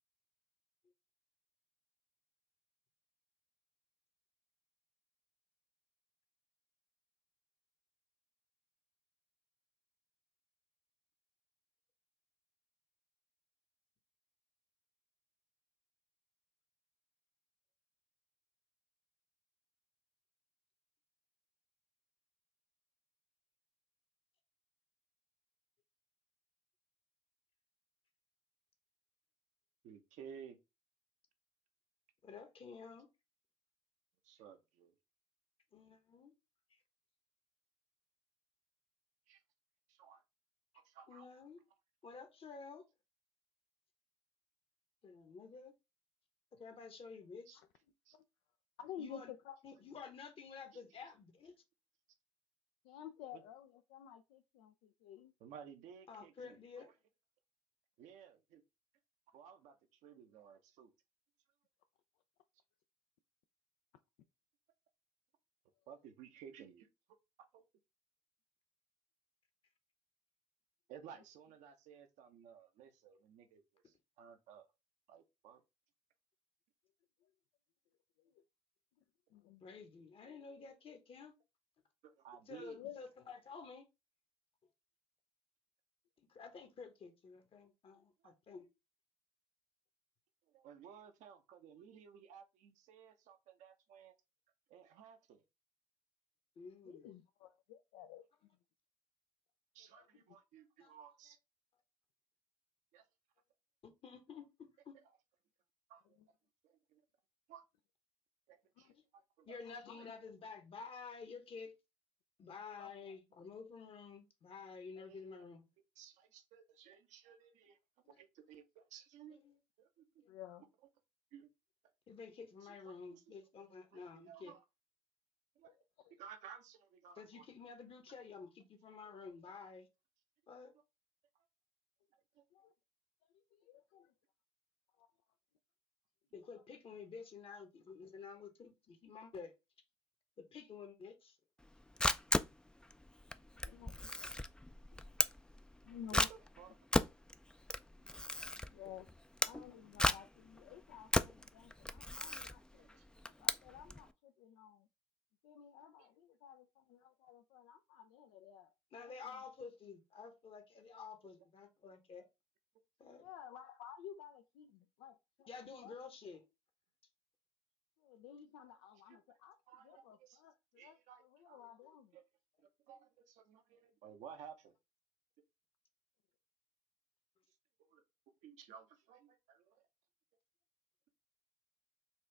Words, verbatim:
Okay. What up, Kim? What's up, Drew? Mm-hmm. Mm-hmm. What up, Cheryl? Yeah, nigga. Okay, I'm about to show you, bitch. I didn't you, are, you are nothing without this app, bitch. Cam said what? Earlier somebody kicked him, P P. Somebody did oh, kick him. Did? Yeah. His, well, I was about to trigger guards, too. The fuck is he kicking you? It's like, as soon as I said something, uh, listen, the nigga just turned up. Like, fuck. Crazy. I didn't know you got kicked, Cam. I did. Until somebody told me. I think Crip kicked you, I think. Um, I think. It was him, because immediately after he said something, that's when it happened. Mm. You're nothing without this back. Bye. You're kicked. Bye. Remove from room. Bye. You never get in my room. Yeah. You've been kicked from my room. No, you kicked. Because you kicked me out of the group chat, I'm going to kick you from my room. Bye. But they quit picking with me, bitch, and now and I'm going to keep my bed. They're picking with me, bitch. Well, I don't even know how to do it. I said, I'm not tripping on. You feel me? Everybody, we was having fun. I was having fun. I'm not mad at that. Now they all pussy. I feel like they all pussy. I feel like that. Yeah, like why you gotta keep like y'all doing girl shit. Yeah, then you talking about oh I'm gonna I don't give a fuck. That's for real, I don't. Like what happened?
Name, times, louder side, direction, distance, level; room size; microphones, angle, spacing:
voice 1, 29.8-30.6 34.2-34.9 39.3-39.4 39.9-40.2 40.7-41.3 47.4-47.6 48.0-48.2 49.7-49.8 50.7-51.1 53.3-53.4 55.4-56.9 58.0-58.6 59.3-60.9 65.9-66.9 67.5-67.7 70.9-74.7 75.1-75.6 80.7-80.8 82.0-82.9 88.2-88.3 90.5-94.1 94.7-95.4 99.7-101.4 102.9-103.1 104.9-105.2 105.9-106.2 106.6-107.0 107.5-107.6 108.5-110.1 114.9-115.4 115.9-117.8 118.1-119.4 119.8-120.0 120.6-120.9 121.3-121.5 122.6-123.4 123.9-124.7 125.6-125.8 126.2-127.5 128.1-128.2 128.9-129.1 130.7-130.8 131.3-131.5 132.3-132.4 146.1-146.7 152.8-153.1 156.0-156.1 161.2-161.3 168.9-169.2 169.7-170.4 170.7-171.7 172.1-172.2 172.6-174.8 177.8-178.0 178.4-179.8, right 8 dB, 70° right, 0.8 m, -57 dB
voice 2, 32.2-33.1 35.7-36.3 36.7-36.8 41.1-41.6 42.0-42.9 45.0-45.8 46.5-47.6 49.0-49.3 49.6-51.5 56.1-56.9 79.6-81.4 82.5-83.9 86.3-88.7 96.6-97.1 100.8-100.9 103.8-105.0 108.9-109.0 109.5-111.8 112.4-115.6 118.0-118.1 119.4-119.5 120.2-120.3 122.1-124.5 127.2-129.9 130.5-130.7 136.3-139.5 140.4-141.4 158.9-162.3 163.0-163.3 165.5-166.4, left 5 dB, 45° left, 1.1 m, -51 dB
voice 3, 48.8-49.6 52.8-55.3 77.2-77.3 78.2-78.3 79.3-79.6 82.8-83.0 96.9-98.2 100.0-100.1 108.8-108.9 109.6-110.0 112.8-113.2 120.3-120.7 126.1-126.2 132.5-132.7 133.5-134.1 135.0-135.1 143.5-144.1 144.9-145.0 145.8-146.3 148.1-148.2 148.7-149.1 149.4-152.8 153.2-154.9 155.4-158.7 159.0-159.3 163.1-165.5 165.8-165.9 168.0-169.6 169.8-171.0 171.4-172.1, left 9 dB, 75° left, 0.4 m, -53 dB
Camera, 141.6-154.0, left 1 dB, 5° left, 0.4 m, -36 dB
4.2 x 2.5 x 3.3 m
hypercardioid pair, 60°, 13 cm